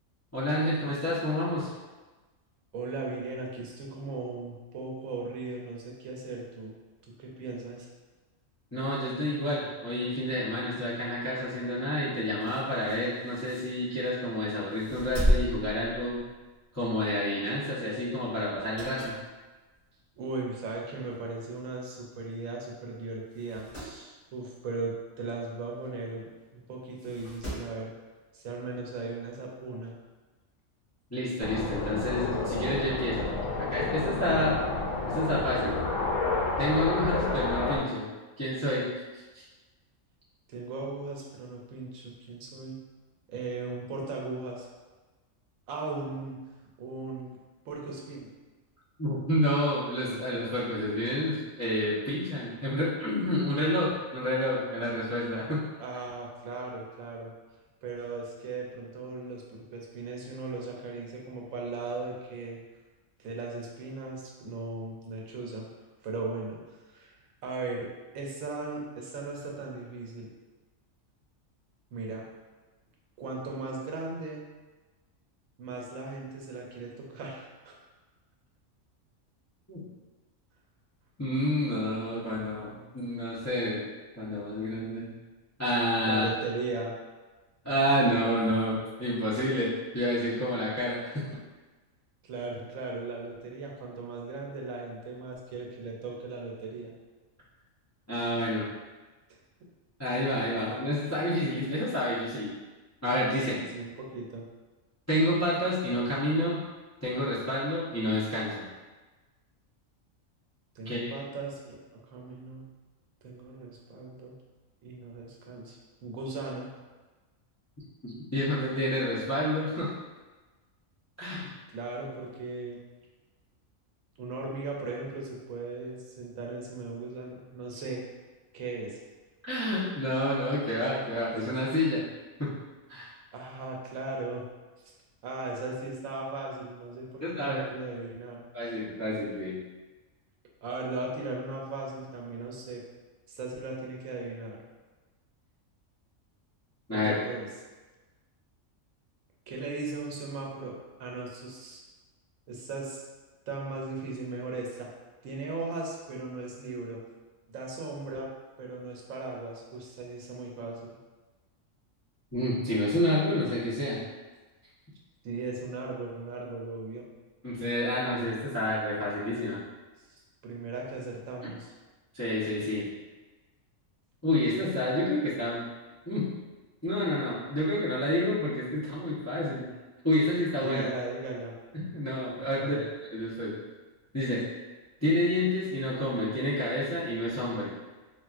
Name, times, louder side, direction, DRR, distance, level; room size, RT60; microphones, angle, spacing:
voice 1, 0.3-1.7 8.7-16.2 16.7-19.1 31.1-33.3 33.6-34.5 35.1-35.8 36.6-38.1 38.4-38.9 39.1-39.4 49.0-55.6 79.7-79.9 81.2-83.9 84.2-85.1 85.6-86.3 87.6-91.2 98.1-98.7 100.0-102.5 103.0-103.6 105.1-106.6 107.0-108.7 110.9-111.1 118.0-119.9 121.2-121.5 129.5-132.1 132.4-132.5 132.9-133.1 137.2-137.6 138.5-139.6 146.9-147.1 162.3-164.0 167.4-169.6 172.1-172.9 174.2-175.7 176.1-176.3 176.8-179.7 180.0-180.8 181.7-183.5 184.1-184.4 185.0-187.7, left 1 dB, 20° left, -10 dB, 0.4 m, -29 dB
voice 2, 2.7-6.7 7.0-7.9 20.2-27.9 28.3-30.0 34.3-34.6 40.5-42.8 43.3-44.7 45.7-46.4 46.8-47.4 47.7-48.3 55.8-57.3 57.8-62.6 63.2-65.7 66.0-66.6 66.9-67.9 68.1-70.3 71.9-72.2 73.2-74.4 75.6-77.7 86.0-86.9 92.2-96.9 103.5-104.4 110.7-112.7 113.2-114.4 114.8-116.7 121.7-122.8 124.2-128.0 128.5-129.0 133.3-134.4 135.2-138.4 140.6-142.8 143.3-144.6 146.9-147.5 149.5-151.8 152.5-153.0 153.5-154.9 155.2-157.0 157.5-158.3 158.6-161.0 165.2-167.1 170.0-170.1 170.4-171.7 180.6-181.6 182.5-182.9, right 3 dB, 85° right, -1 dB, 1.0 m, -37 dB
sound 1, 12.3-14.2 14.7-16.6 17.0-17.2 18.5-19.3 19.7-19.8 20.7-20.8 21.1-21.2 21.3-21.4 22.3-22.5 22.8-22.9 23.3-24.0 25.8-25.9 26.9-27.8 29.1-29.2, equal, 45° left, 1.5 m, -33 dB
sound 2, 31.4-37.8, left 3 dB, 75° left, 1.0 m, -30 dB
3.8 x 2.3 x 2.4 m, 1.2 s
omnidirectional pair, 1.4 m